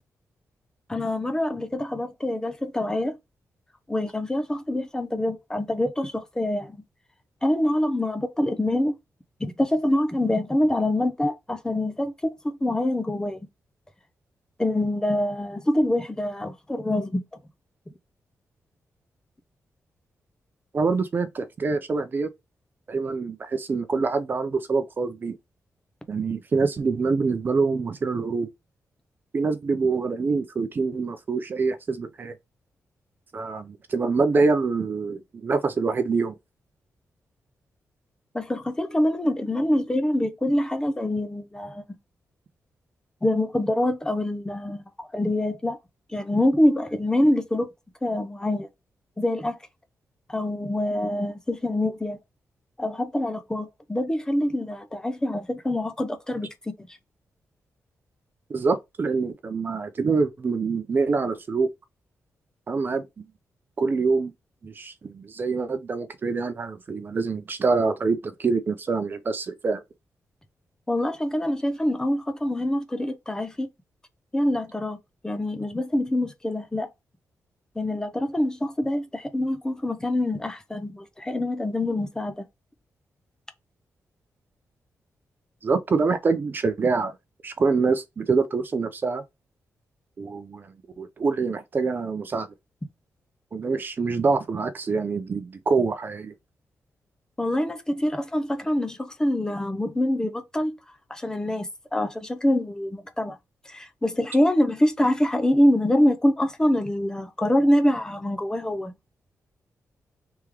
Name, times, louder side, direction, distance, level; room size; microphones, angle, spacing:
voice 1, 0.9-3.2 3.9-6.8 7.4-9.0 9.4-13.5 14.6-17.2 38.3-41.8 43.2-45.8 46.1-47.7 48.0-48.7 49.2-49.6 50.3-52.2 52.8-57.0 70.9-73.7 74.3-75.0 75.2-76.9 77.8-82.4 97.4-100.8 101.1-103.4 103.7-108.9, left 1 dB, 10° left, 0.5 m, -25 dB
voice 2, 20.7-22.3 22.9-25.4 26.1-28.5 29.3-32.3 33.3-36.3 58.5-61.7 62.7-63.1 63.8-64.3 64.6-69.8 85.6-87.1 87.4-89.2 90.2-90.7 91.0-92.5 93.5-96.3, right 4 dB, 35° right, 0.5 m, -25 dB
3.5 x 3.4 x 3.1 m
wide cardioid pair, 165°, 6 cm